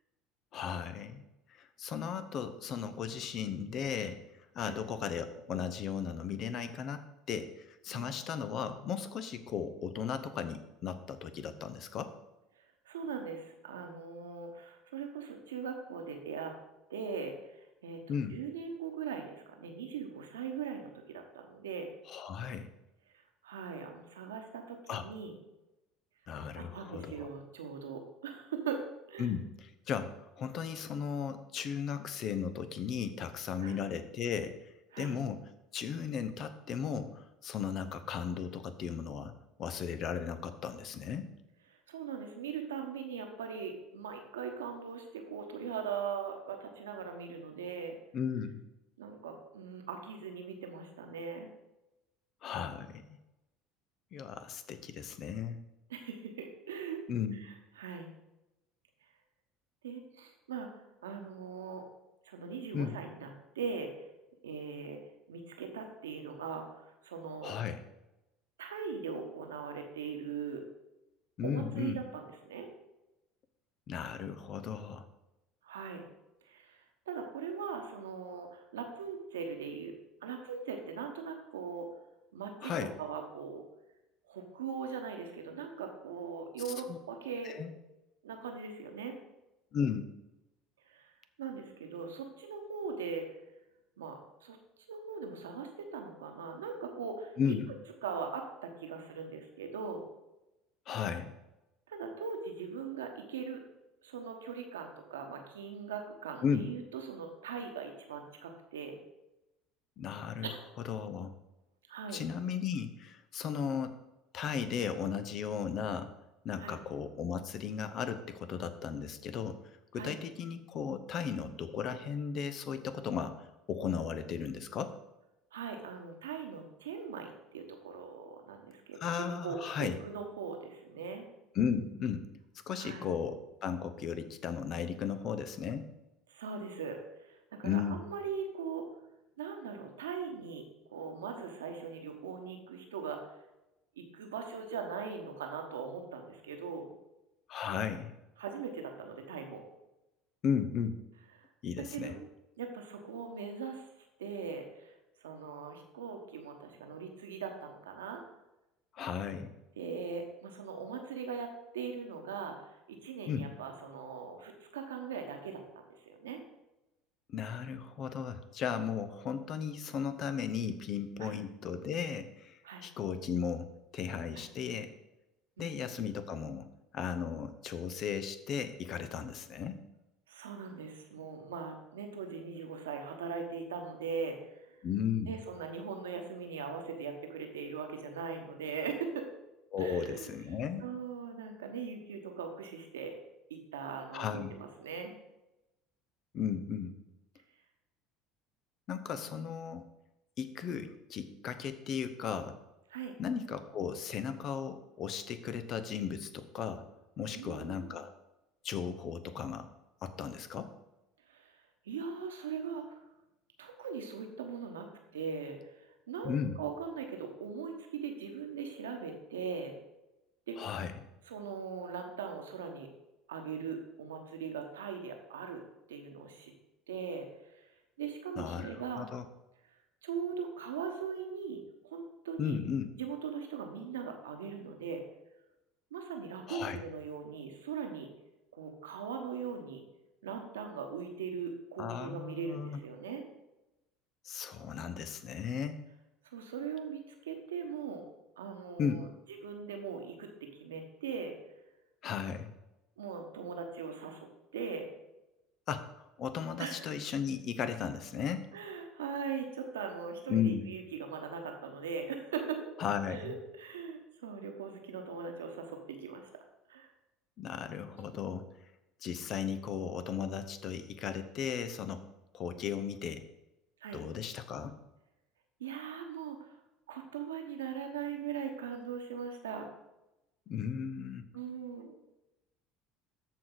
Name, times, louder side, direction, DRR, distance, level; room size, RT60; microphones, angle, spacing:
voice 1, 0.5-1.2 1.5-4.2 4.5-12.1 18.1-18.4 22.1-22.7 24.9-25.1 26.3-27.3 29.2-35.4 35.7-39.3 39.6-41.3 48.1-48.6 52.4-53.0 54.1-55.6 57.1-57.4 62.7-63.0 67.4-67.8 71.4-72.0 73.9-75.0 82.6-82.9 86.9-87.0 87.4-87.7 89.7-90.1 97.4-97.7 100.9-101.3 106.4-106.7 110.0-110.5 110.8-111.3 112.1-114.0 114.3-116.1 116.4-119.6 119.9-125.0 129.0-130.0 131.5-132.3 132.7-135.9 137.6-138.1 147.5-148.1 150.4-151.0 151.6-152.2 158.9-159.5 163.3-163.5 167.3-173.7 173.9-174.9 175.6-176.7 176.9-179.8 184.8-185.3 189.7-190.8 194.1-194.5 196.3-196.9 198.9-199.8 200.4-202.6 203.2-206.8 207.2-208.1 208.6-209.7 210.0-210.7 216.2-216.6 220.6-221.0 228.4-229.2 232.4-232.9 236.5-236.8 241.8-242.8 244.2-245.8 248.8-249.1 252.0-252.5 255.7-255.9 256.2-258.4 260.3-260.7 262.8-263.4 267.4-268.4 269.0-272.0 272.3-273.2 273.9-274.7 280.5-281.3, left 7 dB, 50° left, 11 dB, 0.9 m, -36 dB
voice 2, 12.9-16.5 16.9-21.9 23.4-25.4 26.6-28.8 29.1-29.3 33.6-33.8 34.9-35.2 41.9-48.0 49.0-51.5 55.9-57.0 57.8-58.1 59.8-61.9 62.2-63.9 64.4-65.0 65.3-67.5 68.6-70.6 71.4-72.7 75.6-76.0 76.4-76.8 77.1-79.9 80.2-81.9 82.3-82.7 83.0-83.6 84.3-87.6 88.2-89.1 90.9-91.1 91.4-93.3 94.0-94.6 94.9-97.5 98.0-100.0 101.9-103.6 104.0-109.0 110.4-110.6 111.9-112.2 116.6-116.8 119.9-120.1 125.5-131.2 132.8-133.1 136.3-138.9 139.4-140.6 140.9-143.3 144.0-146.9 148.4-149.6 151.9-152.2 152.6-153.8 154.2-154.9 155.2-158.2 159.8-166.4 171.2-171.4 172.6-172.8 174.3-174.5 175.6-175.8 180.3-184.7 185.3-189.3 189.8-190.3 190.8-193.2 193.7-195.1 199.2-199.3 202.9-203.1 207.3-208.0 211.3-213.0 213.6-219.7 220.5-220.6 221.3-222.9 223.3-225.6 225.9-226.5 226.9-227.5 228.0-229.1 230.0-232.6 233.0-235.0 235.9-238.1 238.5-239.8 240.2-243.2 246.2-248.0 248.4-251.3 253.0-254.3 254.5-254.9 256.6-256.9 258.5-262.6 263.1-266.3 266.7-266.9 273.8-274.0 275.6-276.5 276.9-279.7 281.3-281.9, right 6 dB, 75° right, 4 dB, 1.1 m, -40 dB
13.5 x 4.7 x 3.9 m, 0.95 s
figure-of-eight pair, 65°, 0 cm